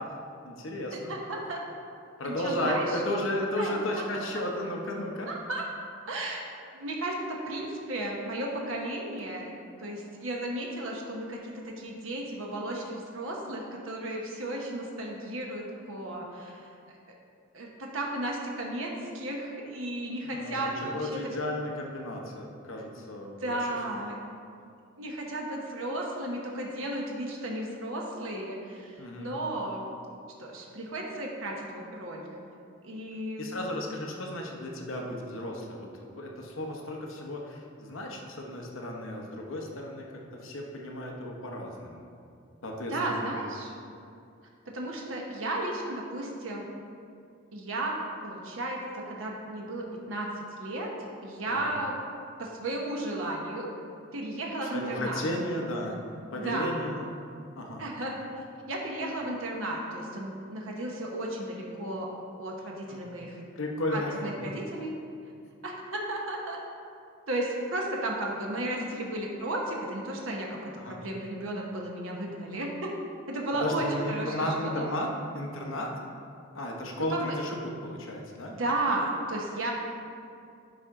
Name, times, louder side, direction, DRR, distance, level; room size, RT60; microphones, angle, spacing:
voice 1, 0.4-1.1 2.2-5.3 20.2-23.8 29.0-29.3 33.4-40.1 40.3-42.1 42.6-43.4 51.5-51.7 54.7-56.0 56.3-57.0 57.6-57.8 62.9-63.0 63.6-64.4 70.7-71.0 73.6-75.1 75.3-75.9 76.5-78.5, left 1 dB, 75° left, 0 dB, 0.9 m, -34 dB
voice 2, 1.1-1.6 2.2-3.0 3.6-4.3 5.3-5.6 6.1-6.4 6.7-9.5 9.8-16.6 17.5-21.2 23.4-24.1 25.0-29.9 30.4-32.3 32.8-33.5 42.9-43.7 44.7-46.7 47.5-48.8 49.1-50.3 50.6-51.9 52.4-53.7 54.1-55.2 56.4-56.7 57.8-62.1 62.4-63.4 63.9-64.9 65.6-66.6 67.3-72.9 73.3-74.9 77.1-77.4 78.5-79.7, right 1 dB, 85° right, -1 dB, 1.1 m, -34 dB
11.5 x 4.3 x 3.7 m, 2.4 s
head